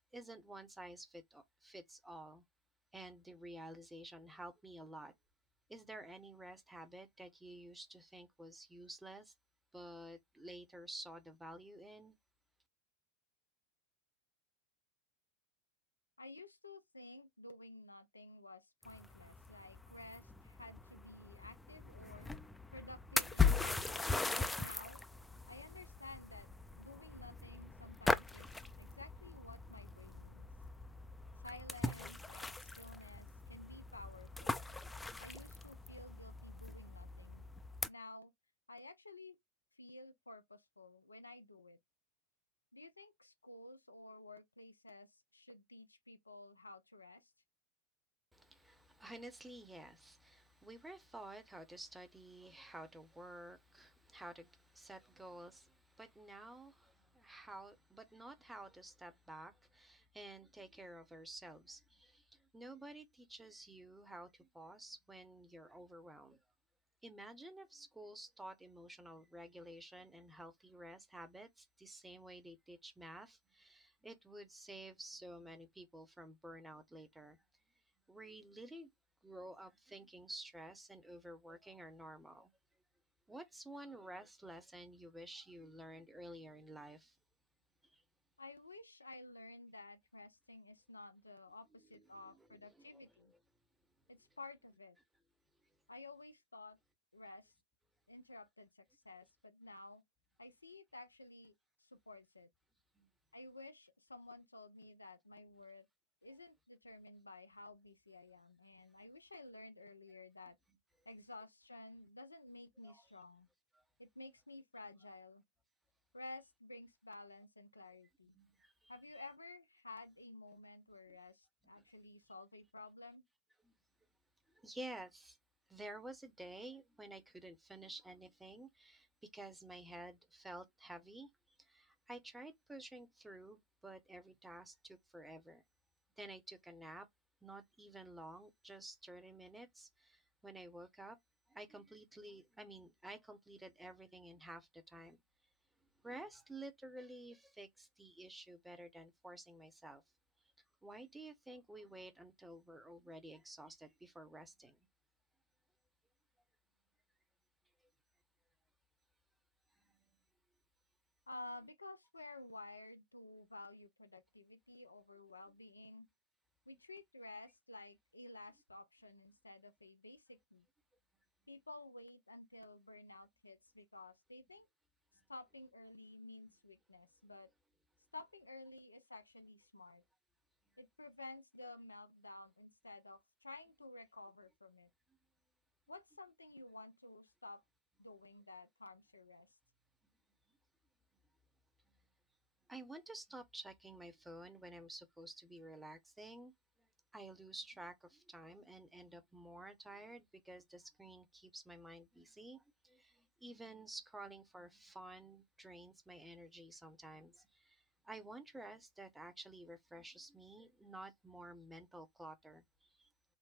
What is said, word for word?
isn't one size fit fits all, and the realization helped me a lot. Is there any rest habit that you used to think was useless but later saw the value in? I used to think doing nothing was pointless, like rest had to be active or productive to count. Now, I understand that doing nothing sometimes is exactly what my brain needs. Silence, stillness can be powerful. I used to feel guilty doing nothing. Now, I actually feel purposeful when I do it. Do you think schools or workplaces should teach people how to rest? Honestly, yes. We were taught how to study, how to work, how to set goals, but now how but not how to step back and take care of ourselves. Nobody teaches you how to pause when you're overwhelmed. Imagine if schools taught emotional regulation and healthy rest habits the same way they teach math. It would save so many people from burnout later. We really grow up thinking stress and overworking are normal. What's one rest lesson you wish you learned earlier in life? I wish I learned that resting is not the opposite of productivity. It's part of it. I always thought rest interrupted success, but now I see it actually supports it. I wish someone told me that my worth isn't determined by how busy I am, and I wish I learned earlier that exhaustion doesn't make me strong. It makes me fragile. Rest brings balance and clarity. Have you ever had a moment where rest actually solved a problem? Yes, there was a day when I couldn't finish anything because my head felt heavy. I tried pushing through, but every task took forever. Then I took a nap, not even long, just thirty minutes. When I woke up, I completely, I mean, I completed everything in half the time. Rest literally fixed the issue better than forcing myself. Why do you think we wait until we're already exhausted before resting? Uh, because we're wired to value productivity over well being, we treat rest like a last option instead of a basic need. People wait until burnout hits because they think stopping early means weakness, but stopping early is actually smart. It prevents the meltdown instead of trying to recover from it. What's something you want to stop doing that harms your rest? I want to stop checking my phone when I'm supposed to be relaxing. I lose track of time and end up more tired because the screen keeps my mind busy. Even scrolling for fun drains my energy sometimes. I want rest that actually refreshes me, not more mental clutter.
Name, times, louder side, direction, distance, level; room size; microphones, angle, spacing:
voice 1, 0.1-2.4 2.9-5.1 5.7-9.3 9.7-12.1 48.3-66.4 67.0-77.4 78.1-78.9 79.2-82.5 83.3-87.2 87.9-88.0 91.9-93.0 102.9-103.1 105.6-105.7 112.8-113.0 113.7-113.8 118.2-118.9 121.1-121.2 123.6-123.7 124.5-125.4 125.7-129.1 129.3-131.3 131.6-135.6 136.2-137.1 137.4-141.2 141.5-145.2 146.0-150.0 150.8-154.9 159.8-160.0 175.1-175.2 192.7-196.5 196.8-213.1, right 1 dB, 10° right, 0.8 m, -52 dB
voice 2, 16.2-22.3 22.7-25.0 25.5-28.5 28.8-30.5 31.4-34.7 35.2-37.5 37.9-38.3 38.7-39.4 39.7-41.8 42.7-47.3 88.4-93.3 94.1-95.0 95.9-96.8 97.1-97.5 98.1-100.0 100.4-101.5 101.8-102.5 103.3-105.9 106.2-110.6 111.1-113.5 114.0-115.4 116.1-118.3 118.9-123.2 161.3-166.1 166.7-170.7 171.5-174.7 175.3-177.5 178.1-180.0 180.8-184.9 185.9-187.6 188.0-189.6, left 2 dB, 90° left, 0.4 m, -53 dB
sound 1, 18.8-37.9, left 4 dB, 10° left, 0.4 m, -40 dB
3.9 x 2.0 x 2.4 m
figure-of-eight pair, 85°, 0 cm